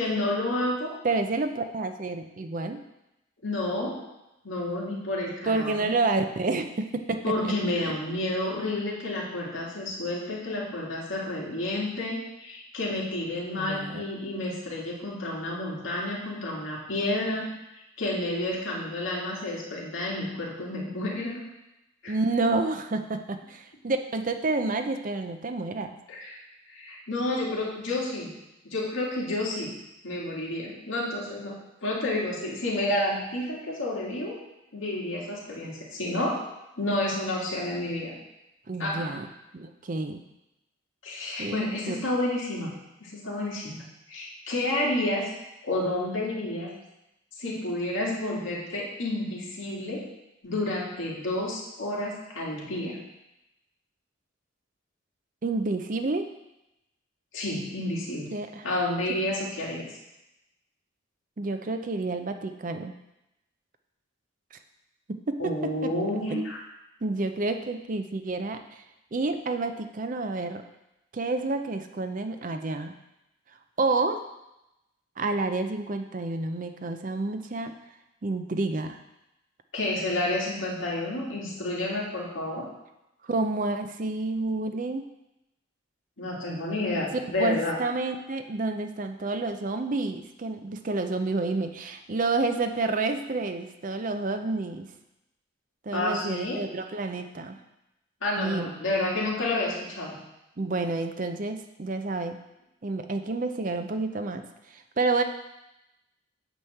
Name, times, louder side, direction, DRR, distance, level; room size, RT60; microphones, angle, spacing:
voice 1, 0.0-0.9 3.4-4.0 4.4-5.9 7.2-17.5 18.0-21.4 22.0-22.1 26.1-26.4 26.7-28.3 28.6-29.7 30.0-31.5 31.8-34.3 34.7-36.4 36.8-38.1 38.8-39.1 41.0-42.7 43.0-43.8 44.1-45.3 45.6-46.7 47.4-50.0 50.4-53.0 57.3-58.3 58.6-59.9 65.4-66.6 79.7-82.7 86.2-87.7 95.9-96.6 98.2-100.2, left 1 dB, 75° left, -4 dB, 2.0 m, -30 dB
voice 2, 1.0-2.8 5.5-7.5 13.5-14.0 22.1-26.0 38.7-39.3 39.5-40.2 41.4-42.1 55.4-56.3 58.3-58.7 59.1-59.2 61.4-62.9 64.5-64.6 65.1-65.9 66.3-66.5 67.0-68.6 69.1-70.6 71.1-72.9 73.8-74.2 75.2-77.8 78.2-79.0 83.2-85.0 87.4-94.9 95.9-97.6 98.4-98.7 100.6-102.4 102.8-104.4 104.7-105.2, right 3 dB, 40° right, 7 dB, 0.5 m, -29 dB
8.9 x 3.1 x 6.5 m, 0.92 s
head